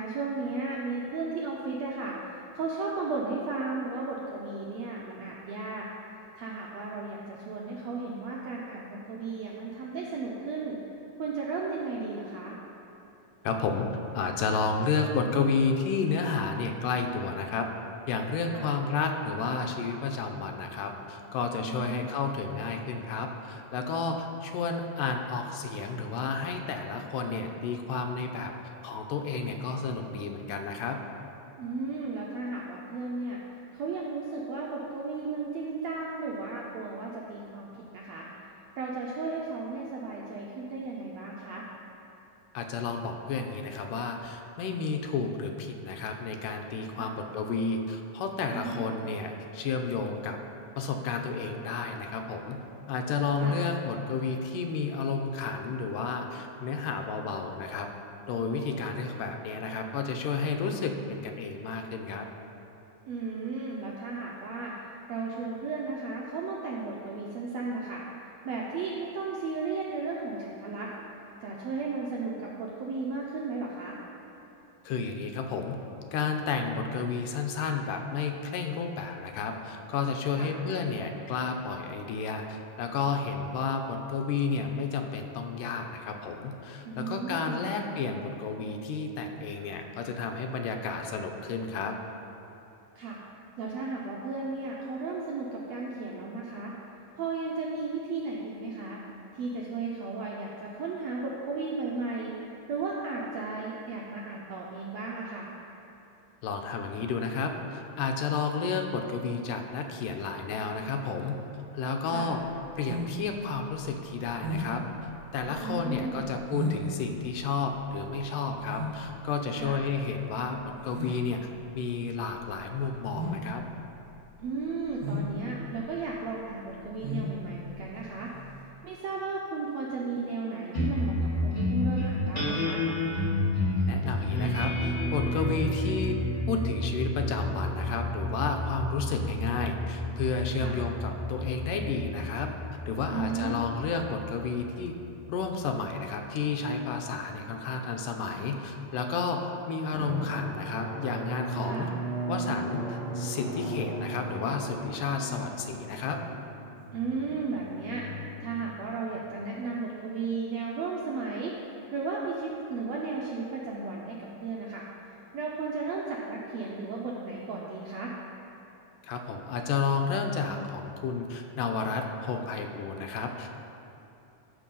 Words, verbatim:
ช่วงนี้มีเพื่อนที่ออฟฟิศอะค่ะเขาชอบมาบ่นให้ฟังว่าบทกวีเนี่ยมันอ่านยากถ้าหากว่าเราอยากจะชวนให้เขาเห็นว่าการอ่านบทกวีมันทำได้สนุกขึ้นควรจะเริ่มยังไงดีล่ะคะครับผมอาจจะลองเลือกบทกวีที่เนื้อหาเนี่ยใกล้ตัวนะครับอย่างเรื่องความรักหรือว่าชีวิตประจำวันนะครับก็จะช่วยให้เข้าถึงง่ายขึ้นครับแล้วก็ชวนอ่านออกเสียงหรือว่าให้แต่ละคนเนี่ยตีความในแบบของตัวเองเนี่ยก็สนุกดีเหมือนกันนะครับ อืมแล้วถ้าหากว่าเพื่อนเนี่ยเขายังรู้สึกว่าบทกวีมันจริงจังหรือว่ากลัวว่าจะตีความผิดนะคะเราจะช่วยให้เขาเนี่ยสบายใจขึ้นได้ยังไงบ้างคะอาจจะลองบอกเพื่อนอย่างนี้นะครับว่าไม่มีถูกหรือผิดนะครับในการตีความบทกวีเพราะแต่ละคนเนี่ยเชื่อมโยงกับประสบการณ์ตัวเองได้นะครับผมอาจจะลองเลือกค่ะบทกวีที่มีอารมณ์ขันหรือว่าเนื้อหาเบาๆนะครับโดยวิธีการเลือกแบบนี้นะครับก็จะช่วยให้รู้สึกเป็นกันเองมากขึ้นครับ อืมแล้วถ้าหากว่าเราชวนเพื่อนนะคะเขามาแต่งบทกวีสั้นๆนะคะแบบที่ไม่ต้องซีเรียสในเรื่องของฉันทลักษณ์จะช่วยให้มันสนุกกับบทกวีมากขึ้นไหมหรอคะคืออย่างนี้ครับผมการแต่งบทกวีสั้นๆแบบไม่เคร่งรูปแบบนะครับก็จะช่วยให้เพื่อนเนี่ยกล้าปล่อยไอเดียแล้วก็เห็นว่าบทกวีเนี่ยไม่จำเป็นต้องยากนะครับผมอืแล้วก็การแลม กเปลี่ยนบทกวีที่แต่งเองเนี่ยก็จะทำให้บรรยากาศสนุกขึ้นครับ ค่ะแล้วถ้าหากว่าเพื่อนเนี่ยเขาเริ่มสนุกกับการเขียนแล้วนะคะพอยังจะมีวิธีไหนอีกไหมคะที่จะช่วยให้เขาว่าอยากจะค้นหาบทกวีใหม่ๆหรือว่าอาจจะอยากมาอ่านต่อเองบ้างอะค่ะลองทำอย่างนี้ดูนะครับ อาจจะลองเลือกบทกวีจากนักเขียนหลายแนวนะครับผม แล้วก็ค่ะเปรียบเทียบความรู้สึกที่ได้นะครับ แต่ละคอืนเนี่ยก็มจะพูดถึงสิ่งที่ชอบหรือไม่ชอบครับ ก็จะช่วยให้ค่ะเห็นว่าบทกวีเนี่ยมีหลากหลายมุมมองนะครับ อืมตอนเนี้ยเราก็อยากลองอ่านบทกวีแนวใหม่ๆเหมือนกันนะคะไม่ทราบว่าคุณพอจะมีแนวไหนที่มันเหมาะกับคนที่เพิ่งเริ่มอ่านบ้างไหมคะแนะนำอย่างนี้นะครับบทกวีที่พูดถึงชีวิตประจำวันนะครับหรือว่าความรู้สึกง่ายๆเพื่อเชื่อมโยงกับตัวเองได้ดีนะครับหรือว่าอือาจจะลองมเลือกบทกวีที่ร่วมสมัยนะครับที่ใช้ภาษาเนี่ยค่อนข้างทันสมัยแล้วก็มีอารมณ์ขันนะครับอย่างงานของค่ะ วสันต์สิทธิเขตนะครับหรือว่าสุทธิชาติสวัสดิ์ศรีนะครับ อืมแบบเนี้ยถ้าหากว่าเราอยากจะแนะนำบทกวีแนวร่วมสมัยหรือว่ามีชีวิตหรือว่าแนวชีวิตประจำวันให้กับเพื่อนนะคะเราควรจะเริ่มจากนักเขียนหรือว่าบทไหนก่อนดีคะครับผมอาจจะลองเริ่มจากของคุณนวรัตน์พงษ์ไพบูลย์นะครับ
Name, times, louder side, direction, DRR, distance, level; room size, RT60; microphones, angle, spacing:
voice 1, 0.0-5.9 6.4-10.8 11.2-12.6 18.5-18.7 21.7-22.0 31.6-33.4 33.7-37.7 37.9-38.3 38.8-41.6 47.0-47.1 48.5-48.9 53.4-53.5 63.1-64.7 65.1-68.0 68.4-70.9 71.4-74.0 80.3-80.5 86.8-87.6 93.0-93.2 93.6-96.7 97.1-99.0 99.3-102.3 102.7-105.5 112.0-112.3 115.5-116.3 119.5-119.8 124.4-128.3 128.8-132.8 140.5-140.8 143.1-143.6 151.6-151.9 156.9-158.1 158.4-161.5 161.9-164.8 165.3-168.1, right 4 dB, 80° right, -3 dB, 1.5 m, -34 dB
voice 2, 13.4-13.9 14.1-17.7 18.1-31.0 42.5-50.4 50.8-52.6 52.9-57.9 58.3-62.3 74.8-75.8 76.1-91.9 106.4-111.4 111.7-112.4 112.8-121.4 121.7-123.6 133.9-136.2 136.5-142.5 142.9-144.9 145.3-151.9 152.3-156.2 169.0-173.5, left 5 dB, 85° left, 4 dB, 2.2 m, -31 dB
sound 1, 112.5-128.6, equal, 30° right, 2.0 m, -37 dB
sound 2, 130.7-145.4, left 1 dB, 20° left, 1.1 m, -31 dB
Drum, 149.9-159.2, right 2 dB, 45° left, 2.5 m, -36 dB
13.5 x 4.6 x 5.4 m, 2.9 s
omnidirectional pair, 3.9 m